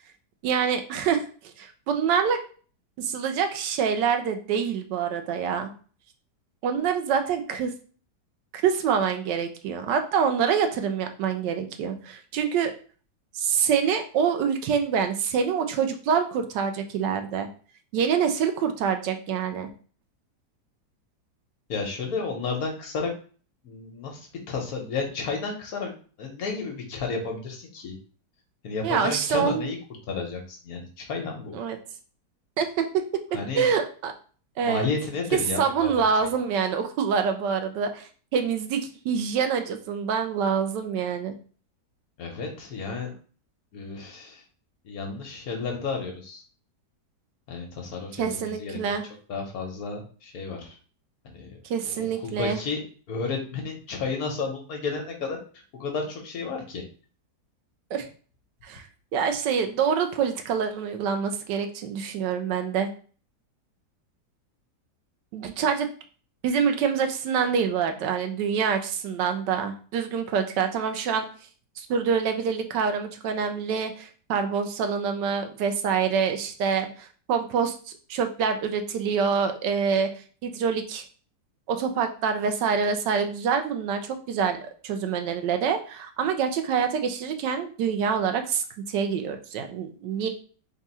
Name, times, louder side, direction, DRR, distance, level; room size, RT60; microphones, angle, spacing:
voice 1, 0.4-1.3 1.6-2.4 3.0-5.7 6.6-7.7 8.5-12.7 13.3-17.5 17.9-19.7 28.8-29.7 31.5-31.8 32.6-33.0 33.5-34.1 34.6-34.9 35.6-41.3 48.2-49.0 51.6-52.6 57.9-58.0 58.6-58.8 59.1-62.9 65.3-65.9 66.4-71.2 71.8-77.8 78.1-80.1 80.4-81.0 81.7-90.3, right 6 dB, 80° right, 7 dB, 1.2 m, -26 dB
voice 2, 21.7-23.1 23.6-25.9 26.2-28.0 28.6-29.8 30.1-31.6 33.3-33.7 34.6-35.9 36.2-36.3 42.2-43.1 43.7-44.4 44.8-46.4 47.5-49.0 49.3-50.8 51.2-51.5 51.8-55.4 55.7-56.8, left 4 dB, 60° left, 2 dB, 1.2 m, -32 dB
3.6 x 2.5 x 4.1 m, 0.40 s
omnidirectional pair, 1.9 m